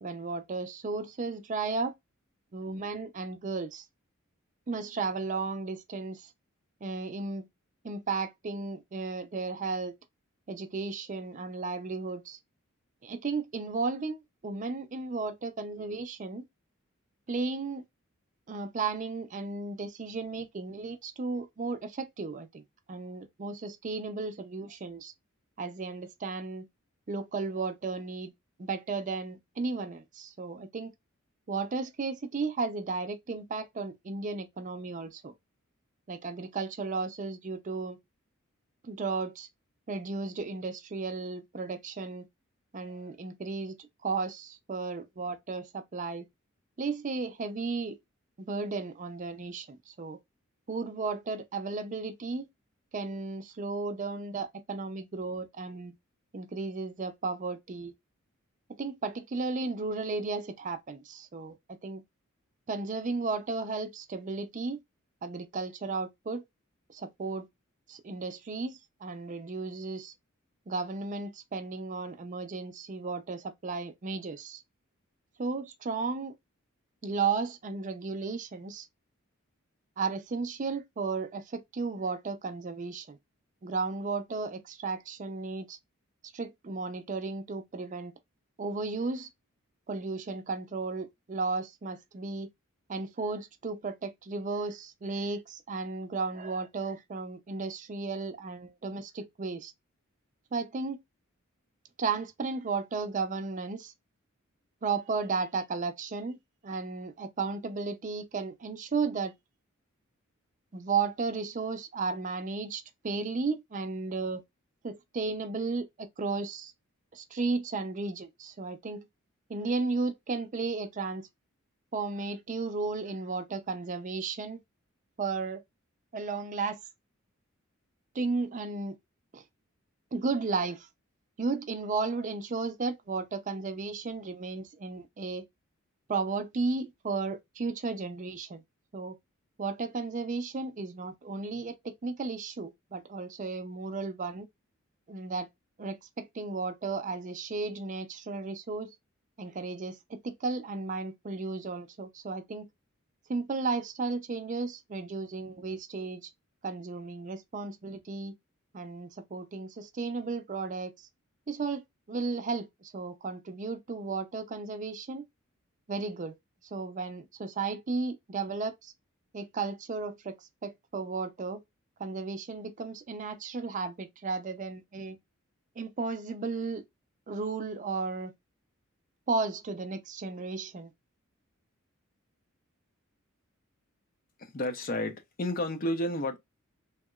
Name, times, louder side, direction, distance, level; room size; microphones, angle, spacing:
voice 1, 0.0-1.9 2.5-3.8 4.7-6.3 6.8-7.5 7.8-9.9 10.5-12.4 13.0-16.4 17.3-17.8 18.5-22.6 22.9-25.1 25.6-26.7 27.1-28.3 28.6-30.9 31.5-35.3 36.1-38.0 38.8-39.5 39.9-42.3 42.7-43.8 44.0-46.2 46.8-48.0 48.4-50.2 50.7-52.5 52.9-55.9 56.3-57.9 58.8-61.6 61.8-62.0 62.7-64.8 65.2-66.4 66.9-67.5 67.9-70.1 70.7-74.6 75.4-76.3 77.0-78.9 80.0-83.2 83.6-85.8 86.3-88.1 88.6-89.3 89.9-92.5 92.9-99.7 100.5-101.0 102.0-103.9 104.8-106.4 106.6-109.3 110.7-114.4 114.8-116.7 117.1-119.1 119.5-121.2 121.9-124.6 125.2-125.6 126.1-126.8 128.1-129.0 129.3-129.4 130.1-130.9 131.4-135.4 136.1-138.6 138.9-139.2 139.6-144.5 145.1-145.5 145.8-148.9 149.4-152.7 153.3-156.3 156.6-158.3 158.7-160.9 161.5-165.3 165.9-166.3 166.7-168.9 169.3-170.3 170.6-171.6 172.0-175.2 175.8-176.8 177.3-178.3 179.3-180.9, right 4 dB, 35° right, 0.4 m, -34 dB
voice 2, 184.4-186.4, left 1 dB, 40° left, 0.6 m, -31 dB
2.9 x 2.8 x 2.3 m
head